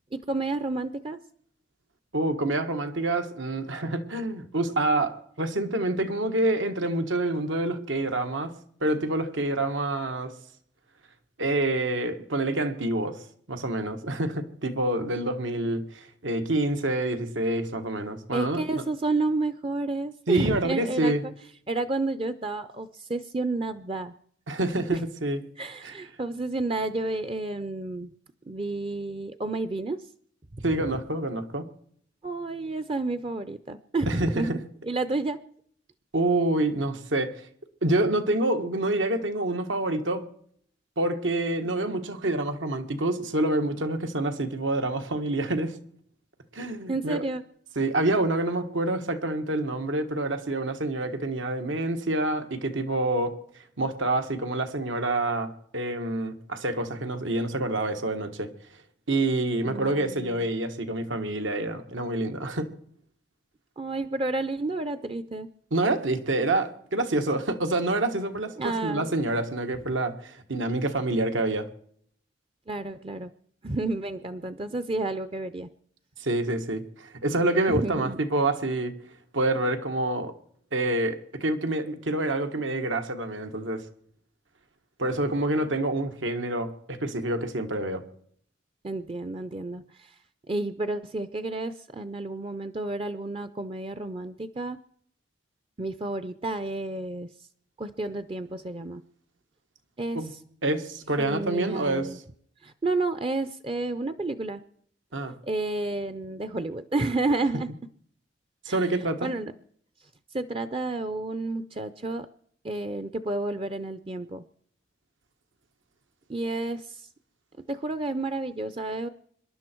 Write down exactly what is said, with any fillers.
¿Y comedias románticas? Uh, comedias románticas. mm, pues, ah, recientemente como que entré mucho en el mundo de los K-dramas, pero tipo los K-dramas, eh, ponele que antiguos, más o menos. Tipo del dos mil quince, dieciséis, más o menos. Es Bueno, que no- esos no- son los mejores. sí, ¿verdad que Era, cu- sí? era cuando yo estaba obsesionada. Sí. Obsesionada, yo em, vi Oh My Venus. Sí, conozco, conozco. Ay, esa es mi favorita. ¿Y la tuya? Uy, no sé. Yo no tengo, no diría que tengo uno favorito porque no veo muchos que dramas románticos, suelo ver muchos los que son así, tipo dramas familiares. ¿En Me- serio? Sí, había uno que no me acuerdo exactamente el nombre, pero era así de una señora que tenía demencia y que tipo mostraba así como la señora em, hacía cosas que no, ella no se acordaba de eso de noche. Y me acuerdo que ese yo Ah. veía así con mi familia y era, era muy lindo. Ay, pero era lindo o era triste. No era triste, era gracioso. O sea, no gracioso por la, la, la Ah, señora, sino que por la dinámica familiar que había. claro, claro. Me encanta. Entonces sí es algo que vería. Sí, sí, sí. Eso es lo que me gusta más, tipo así, poder ver como... eh, que, que me, quiero ver algo que me dé gracia también, entonces... Por eso como que no tengo un género específico que siempre veo. Entiendo, entiendo. Y, pero si es que querés en algún momento ver alguna comedia romántica, mi favorita es Cuestión de Tiempo, se llama. Uh, Es ¿Es coreana también o genial. es...? No, no, es eh, una película Ah, eh, de Hollywood. ¿sobre qué Bueno, trata? no. Se trata de un muchacho eh, que puede volver en el tiempo. Y es, te juro que es maravillosa. eh,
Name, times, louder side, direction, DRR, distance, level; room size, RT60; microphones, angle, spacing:
voice 1, 0.1-1.2 18.3-21.3 21.7-24.1 24.9-25.0 25.6-28.1 28.5-30.0 30.5-30.7 32.2-34.5 34.8-35.4 46.9-47.4 59.6-60.5 63.8-65.5 68.6-69.1 72.7-73.3 73.6-75.7 77.7-78.2 88.8-90.1 90.5-94.8 95.8-97.3 97.8-99.0 100.0-100.2 101.2-102.2 102.6-104.6 105.4-107.7 108.7-108.8 109.2-109.5 110.3-112.3 112.6-114.4 116.3-117.0 117.7-119.1, right 2 dB, 30° right, 12 dB, 0.5 m, -30 dB
voice 2, 2.1-8.5 8.8-10.3 11.4-13.2 13.5-18.6 20.3-21.2 24.5-25.4 25.8-25.9 30.6-31.6 34.1-34.6 36.1-37.3 37.8-40.2 41.0-45.8 46.5-47.2 47.7-53.3 53.8-58.5 59.1-62.7 65.7-71.7 76.2-78.9 79.3-80.3 80.7-83.8 85.0-88.0 100.1-100.3 100.6-102.1 105.1-105.3 108.6-109.3, right 2 dB, 85° right, 6 dB, 1.7 m, -27 dB
26.0 x 11.0 x 4.5 m, 0.63 s
head